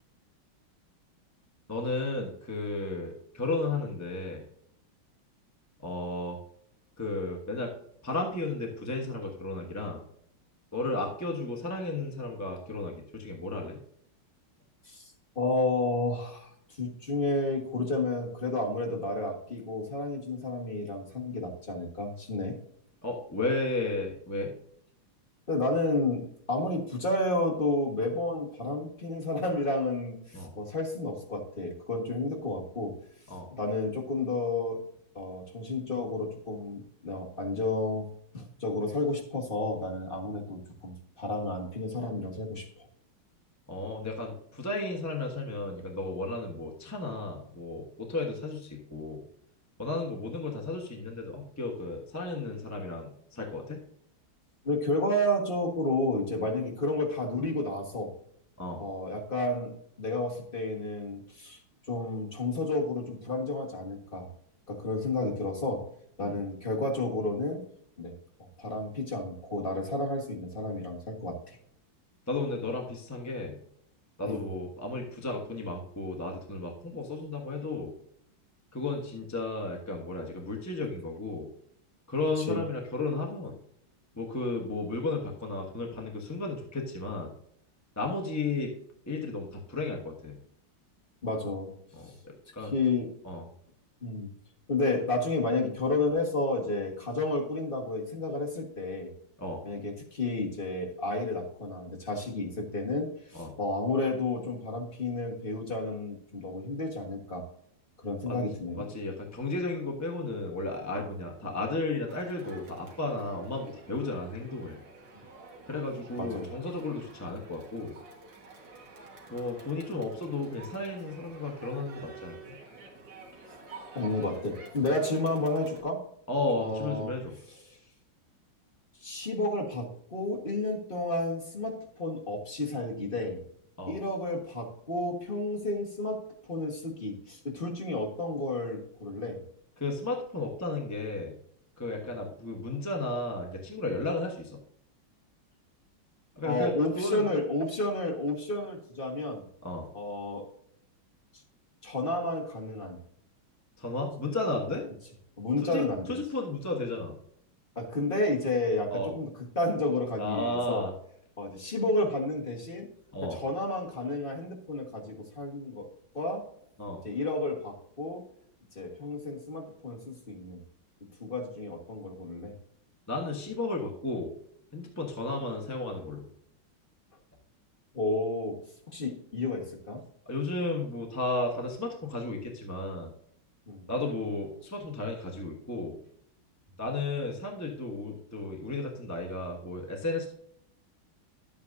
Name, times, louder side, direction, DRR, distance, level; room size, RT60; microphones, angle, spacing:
voice 1, 1.7-4.4 5.8-6.4 7.0-7.7 8.0-10.0 10.7-13.8 23.0-24.5 30.3-30.5 33.3-33.5 43.7-49.2 49.8-53.8 58.6-58.8 66.2-66.4 72.3-73.6 74.2-77.9 78.7-81.5 82.1-83.5 84.2-87.3 88.0-88.7 89.1-90.4 91.9-92.7 93.2-93.4 99.4-99.6 103.3-103.5 108.3-108.4 108.8-114.8 115.7-117.9 119.3-122.6 126.3-127.3 133.8-133.9 139.8-141.3 141.8-144.5 146.4-147.3 149.6-149.9 153.8-154.8 155.6-155.8 156.1-157.2 158.9-159.1 160.2-160.9 163.1-163.4 166.8-167.0 173.1-174.3 174.7-176.2 180.3-183.1 183.9-186.0 186.8-190.3, left 2 dB, 10° left, -1 dB, 0.8 m, -33 dB
voice 2, 14.8-16.5 16.8-22.6 25.5-32.9 33.5-34.8 35.1-38.1 38.3-42.9 54.6-58.1 58.8-61.6 61.9-64.3 64.7-65.9 66.2-67.6 68.0-68.1 68.6-71.6 74.2-74.4 82.4-82.6 91.2-91.7 92.6-93.1 94.0-94.3 94.7-99.1 99.6-107.4 108.0-108.9 110.9-111.0 116.2-116.5 123.9-126.0 126.6-127.1 127.7-127.8 129.0-133.4 133.9-139.4 146.4-149.4 149.9-150.5 151.8-153.0 155.4-156.2 157.7-159.3 159.5-160.9 161.4-162.9 163.2-165.9 166.1-166.5 167.0-168.2 168.7-170.6 171.2-172.5 177.9-178.6 178.9-180.0 183.7-183.9, left 2 dB, 30° left, -1 dB, 1.5 m, -31 dB
Crowd, 112.1-125.8, right 3 dB, 65° right, 2.4 m, -50 dB
12.0 x 8.4 x 2.7 m, 0.68 s
omnidirectional pair, 2.2 m